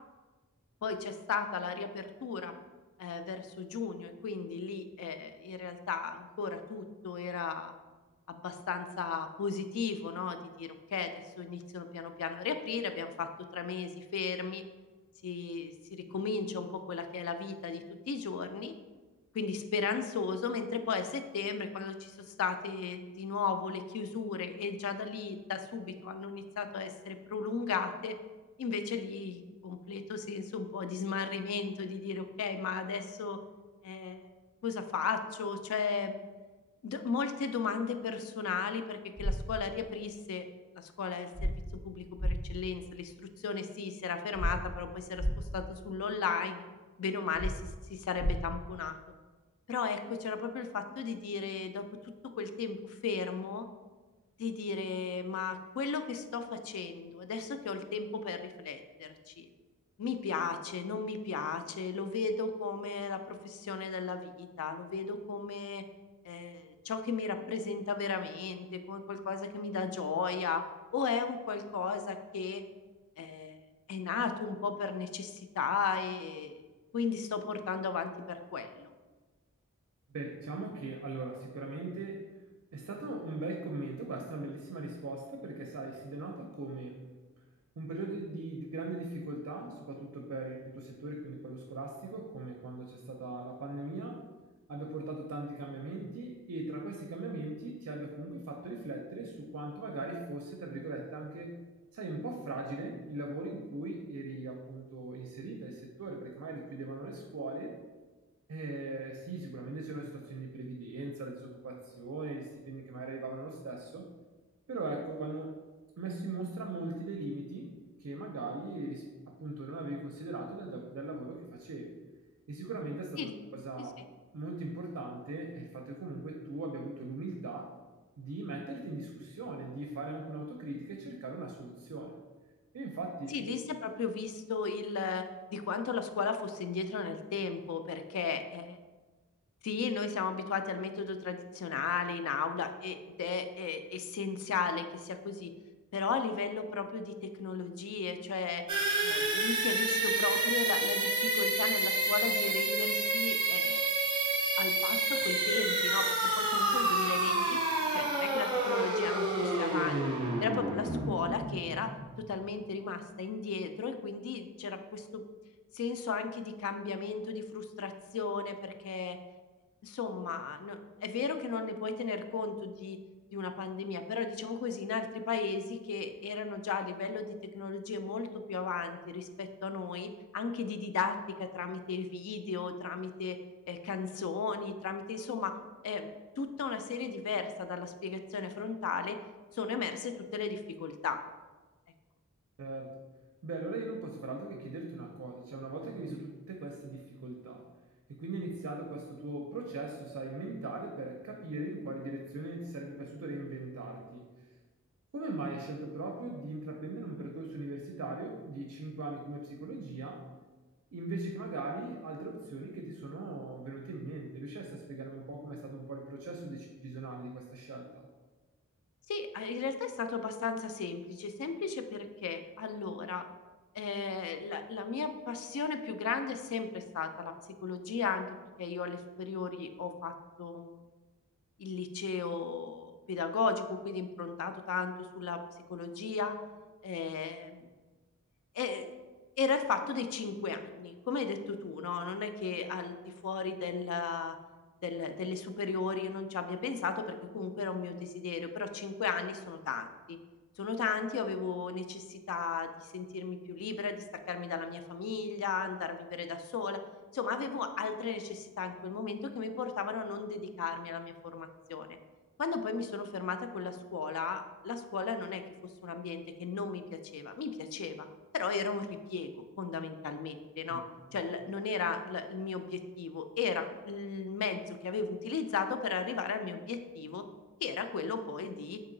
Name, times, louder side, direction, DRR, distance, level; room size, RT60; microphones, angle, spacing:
voice 1, 0.8-2.5 3.0-7.7 8.3-14.6 15.2-18.7 19.3-28.2 28.6-33.4 33.8-34.3 34.6-36.2 36.8-40.5 40.7-45.2 45.5-46.6 47.0-47.6 47.9-49.0 49.7-51.9 52.4-53.7 54.4-59.5 60.0-65.8 66.2-70.6 70.9-72.6 73.2-73.6 73.9-76.6 76.9-78.9 123.2-123.3 133.3-135.2 135.5-138.8 139.6-145.5 145.9-148.7 149.0-153.9 154.6-157.6 157.9-160.0 160.4-161.9 162.2-165.3 165.7-169.2 169.8-173.0 173.3-177.3 177.5-183.4 183.7-185.5 185.8-186.1 186.4-189.2 189.5-191.2 219.1-223.2 223.7-227.3 227.6-228.3 228.6-230.9 231.6-235.4 235.7-236.4 236.8-237.7 238.5-238.9 239.4-244.4 244.8-250.2 250.6-256.8 257.1-262.0 262.4-265.4 265.8-268.1 268.3-269.3 269.6-270.8 271.1-277.2 277.6-278.8, left 5 dB, 75° left, 9 dB, 0.3 m, -35 dB
sound 1, 39.2-39.3 41.3-41.5 42.2-42.3 44.3-44.5 45.2-45.3 47.3-47.5 48.2-48.3, equal, 20° left, 1.0 m, -29 dB
voice 2, 80.1-82.3 82.7-87.0 87.8-94.2 94.7-101.6 101.9-107.7 108.5-114.0 114.7-115.5 116.0-121.9 122.5-123.9 124.3-127.7 128.2-132.1 132.7-133.5 192.6-192.9 193.4-197.7 198.1-204.3 205.1-210.3 210.9-218.1 270.7-270.8, right 2 dB, 85° right, 2 dB, 0.4 m, -40 dB
sound 2, 148.7-162.4, right 2 dB, 20° right, 0.5 m, -30 dB
3.7 x 2.8 x 3.8 m, 1.3 s
head